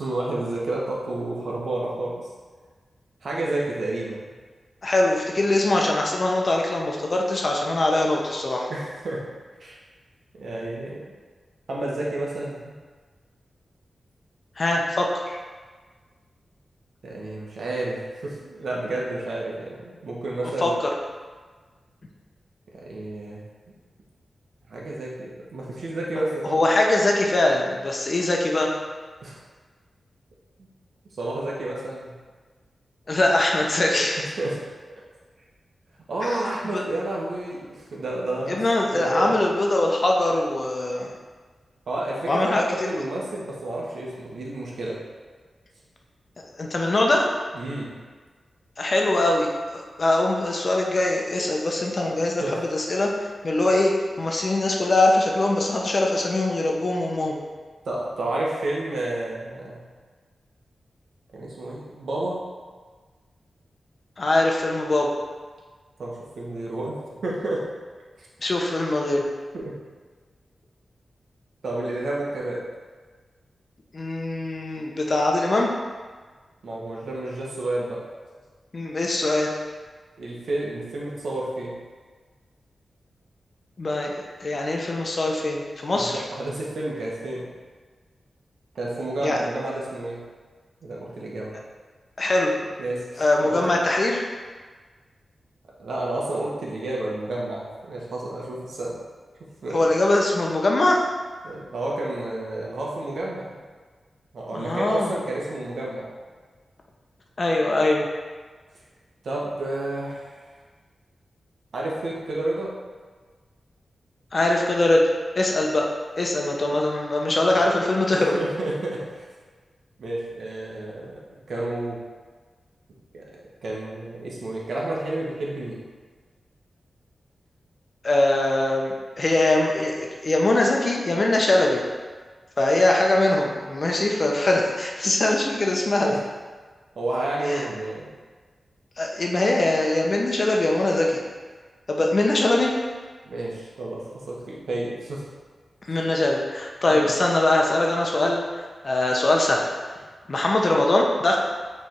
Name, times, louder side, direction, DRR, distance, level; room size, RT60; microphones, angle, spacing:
voice 1, 0.0-2.3 3.2-4.3 8.7-9.2 9.6-9.8 10.3-11.0 11.7-12.7 17.0-20.7 22.7-23.4 24.7-26.6 29.2-29.4 30.6-30.7 31.2-32.1 33.9-34.6 36.1-39.4 41.9-45.0 47.5-48.0 52.4-52.6 57.8-59.8 61.3-62.4 66.0-67.6 68.2-68.3 69.5-69.7 71.6-72.6 76.6-78.0 80.2-81.8 85.9-87.5 88.7-90.2 90.8-91.6 92.8-93.6 95.8-99.0 99.6-99.9 101.4-103.6 104.3-106.1 109.2-110.4 111.7-112.7 117.5-117.6 118.1-119.2 120.0-122.0 123.1-125.8 136.0-136.1 137.0-138.1 143.3-145.2 146.9-147.1, right 2 dB, 75° right, -4 dB, 1.3 m, -30 dB
voice 2, 4.8-8.7 14.6-15.4 20.6-20.9 26.2-28.7 33.1-34.2 36.2-36.8 38.5-41.1 42.3-42.9 46.6-47.3 48.8-53.9 54.2-57.4 64.2-65.1 68.4-69.2 73.9-75.7 78.7-79.5 83.8-86.2 89.2-89.4 92.2-92.5 93.2-94.3 99.7-101.0 104.5-105.1 107.4-108.1 114.3-115.1 115.4-115.9 116.2-118.3 128.0-131.8 132.6-136.2 137.4-137.6 139.0-141.2 141.9-142.7 145.9-150.0 150.3-151.4, left 2 dB, 45° left, 0 dB, 0.9 m, -22 dB
6.0 x 3.5 x 4.5 m, 1.4 s
wide cardioid pair, 80°, 0 cm